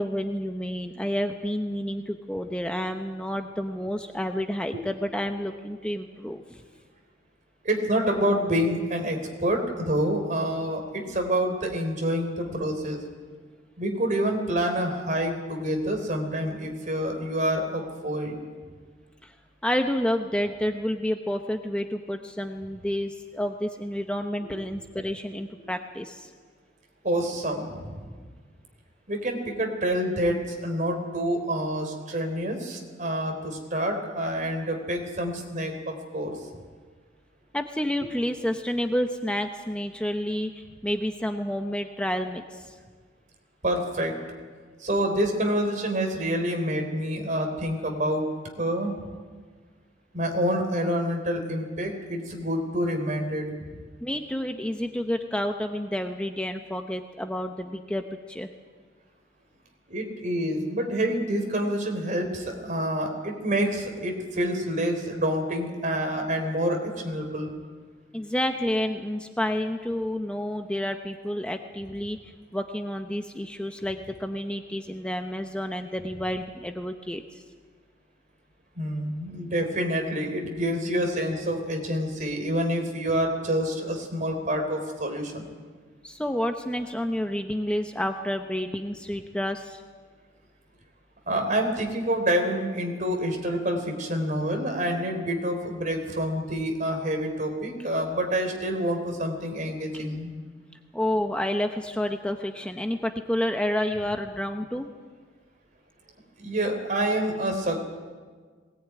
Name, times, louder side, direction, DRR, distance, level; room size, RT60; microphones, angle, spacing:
voice 1, 0.0-6.6 19.2-19.3 19.6-26.3 37.5-42.8 54.0-58.5 68.1-77.4 86.0-89.8 99.9-100.0 100.9-104.9, equal, 5° left, 5 dB, 0.9 m, -29 dB
voice 2, 7.6-13.0 13.8-18.4 27.0-28.1 29.1-36.3 43.6-44.1 44.8-48.3 48.6-48.9 50.1-53.5 59.9-67.5 78.8-85.4 91.3-100.3 106.4-107.8, right 1 dB, 45° right, 4 dB, 3.9 m, -27 dB
20.5 x 18.5 x 9.5 m, 1.6 s
head